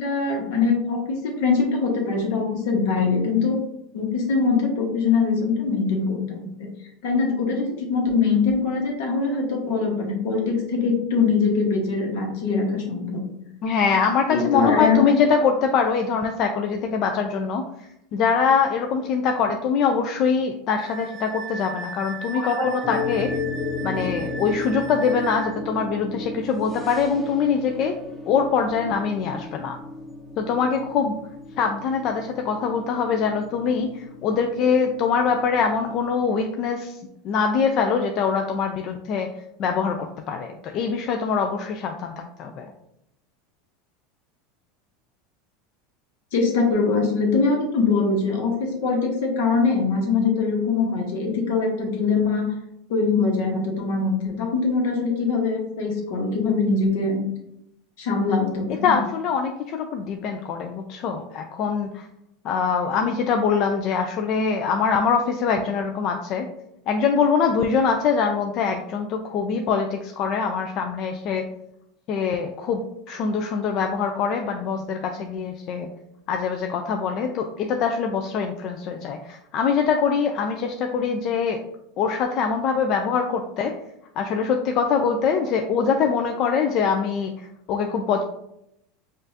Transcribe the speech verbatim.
এটার মানে অফিসে ফ্রেন্ডশিপটা হতে পারে সেটা অফিসের বাইরে। কিন্তু অফিসের মধ্যে প্রফেশনালিজমটা মেইনটেইন করতে হবে। তাই না? ওটা যদি ঠিকমতো মেইনটেইন করা যায় তাহলে হয়তো পল মানে পলিটিক্স থেকে একটু নিজেকে বেঁচে বাঁচিয়ে রাখা সম্ভব। হ্যাঁ, আমার এই কাছে মনে হয় ধরেন তুমি যেটা করতে পারো এই ধরনের সাইকোলজি থেকে বাঁচার জন্য, যারা এরকম চিন্তা করে তুমি অবশ্যই তার সাথে সেটা করতে যাবে না, কারণ তুমি কখনো তাকে মানে ওই সুযোগটা দেবে না যাতে তোমার বিরুদ্ধে সে কিছু বলতে পারে, এবং তুমি নিজেকে ওর পর্যায়ে নামিয়ে নিয়ে আসবে না। তো তোমাকে খুব সাবধানে তাদের সাথে কথা বলতে হবে যেন তুমি ওদেরকে তোমার ব্যাপারে এমন কোনো উইকনেস না দিয়ে ফেলো যেটা ওরা তোমার বিরুদ্ধে ব্যবহার করতে পারে। তো এই বিষয়ে তোমার অবশ্যই সাবধান থাকতে হবে। চেষ্টা করবো আসলে। তুমি আমাকে একটু বলো যে অফিস পলিটিক্স এর কারণে মাঝে মাঝে তো এরকমও হয় যে এথিক্যাল একটা ডিলেমা তৈরি হয়ে যায় হয়তো তোমার মধ্যে, তখন তুমি ওটা আসলে কিভাবে ফেস করো, কিভাবে নিজেকে সামলাও এটা তখন? আসলে অনেক কিছুর উপর ডিপেন্ড করে, বুঝছো? এখন আহ, আমি যেটা বললাম যে আসলে আমার আমার অফিসেও একজন এরকম আছে। একজন বলবো না, দুইজন আছে, যার মধ্যে একজন তো খুবই পলিটিক্স করে, আমার সামনে এসে সে খুব সুন্দর সুন্দর ব্যবহার করে, বাট বসদের কাছে গিয়ে সে আজে বাজে কথা বলে। তো এটাতে আসলে বসরাও ইনফ্লুয়েন্স হয়ে যায়। আমি যেটা করি, আমি চেষ্টা করি যে ওর সাথে এমন ভাবে ব্যবহার করতে, আসলে সত্যি কথা বলতে, যে ও যাতে মনে করে যে আমি ওকে খুব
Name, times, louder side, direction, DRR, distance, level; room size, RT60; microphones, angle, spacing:
voice 1, 0.0-3.6 3.9-6.7 7.0-13.2 14.3-15.0 22.3-22.7 46.3-52.5 52.9-57.2 58.0-59.0, left 4 dB, 75° left, 1 dB, 1.2 m, -23 dB
voice 2, 13.6-17.7 18.1-23.3 23.8-28.0 28.3-29.8 30.4-31.1 31.6-39.3 39.6-42.7 58.8-62.1 62.4-66.5 66.9-71.5 72.1-72.8 73.1-75.9 76.3-81.6 82.0-83.7 84.2-88.2, left 6 dB, 45° left, 4 dB, 0.3 m, -23 dB
Wind instrument woodwind instrument, 20.8-25.6, right 4 dB, 30° right, 0.4 m, -37 dB
sound 1, 22.8-36.2, left 3 dB, 5° left, 0.8 m, -35 dB
5.3 x 2.5 x 2.7 m, 0.80 s
supercardioid pair, 125°, 0 cm